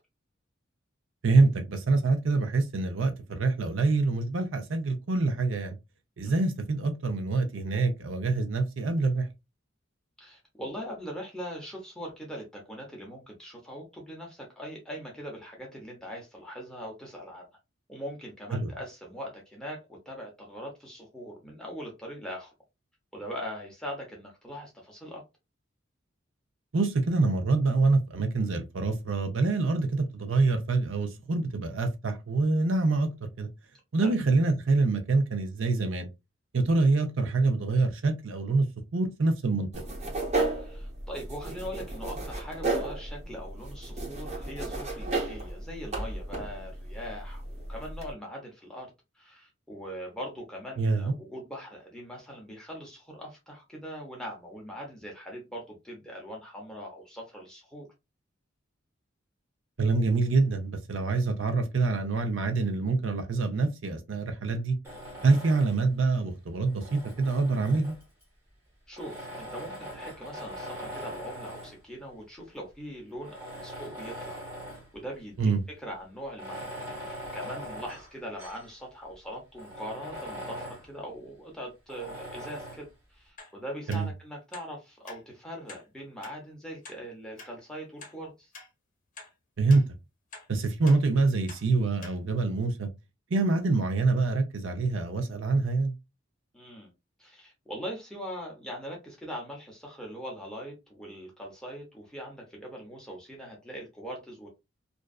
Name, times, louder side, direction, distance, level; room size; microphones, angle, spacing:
voice 1, 1.2-5.8 6.2-9.3 18.5-18.7 26.7-33.5 33.9-36.1 36.5-38.7 38.9-39.7 50.8-51.1 59.8-64.8 65.2-68.0 75.4-75.6 83.9-84.1 89.6-89.8 90.5-92.9 93.3-95.9, right 3 dB, 70° right, 0.6 m, -26 dB
voice 2, 10.2-17.5 17.9-22.5 23.1-25.2 34.0-34.2 40.5-57.9 65.2-65.4 68.9-74.4 74.9-75.5 75.8-76.7 77.0-88.5 96.5-96.9 97.2-104.5, equal, 5° left, 0.7 m, -41 dB
sound 1, 39.7-48.1, right 2 dB, 35° right, 0.9 m, -34 dB
Tools, 64.8-66.0 66.6-68.2 68.9-71.8 72.5-72.6 73.2-75.0 75.3-75.4 76.3-78.7 79.1-79.2 79.5-80.9 81.9-82.9, equal, 10° right, 1.0 m, -41 dB
sound 2, 83.4-83.5 83.9-84.0 84.5-84.7 85.1-85.2 85.7-85.8 86.2-86.4 86.8-87.0 87.4-87.5 88.0-88.2 88.5-88.7 89.2-89.3 89.7-89.8 90.3-90.5 90.8-91.0 91.5-91.6 92.0-92.2 92.6-92.7, left 3 dB, 45° left, 0.8 m, -46 dB
2.5 x 2.3 x 2.3 m
head